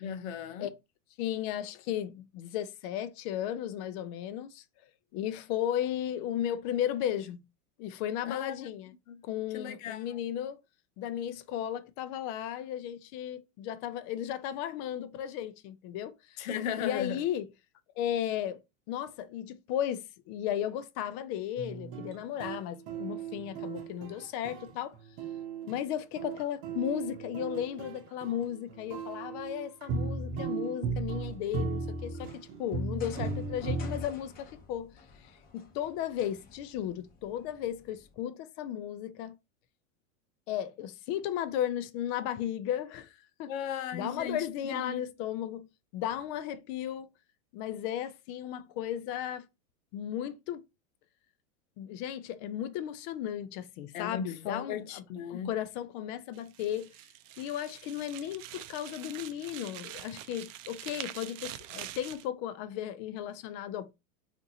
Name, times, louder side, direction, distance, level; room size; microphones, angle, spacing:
voice 1, 0.0-0.7 8.2-8.7 9.1-9.2 9.5-10.0 16.4-17.2 43.5-45.0 53.9-55.5, left 8 dB, 80° left, 0.7 m, -36 dB
voice 2, 1.2-4.6 5.1-7.4 7.8-8.9 9.2-10.6 11.0-16.5 16.8-17.5 18.0-18.6 18.9-25.0 25.7-34.9 35.5-39.4 40.5-43.5 43.9-45.7 45.9-47.1 47.5-49.5 49.9-50.6 51.8-55.0 55.3-56.9 57.4-63.9, left 10 dB, 40° left, 0.4 m, -35 dB
sound 1, 21.6-25.8 26.2-34.1, right 4 dB, 50° right, 0.9 m, -36 dB
sound 2, 31.8-38.1, left 4 dB, 20° left, 0.9 m, -53 dB
sound 3, 56.3-62.3, right 13 dB, 70° right, 0.5 m, -45 dB
3.8 x 2.6 x 2.7 m
supercardioid pair, 135°, 41 cm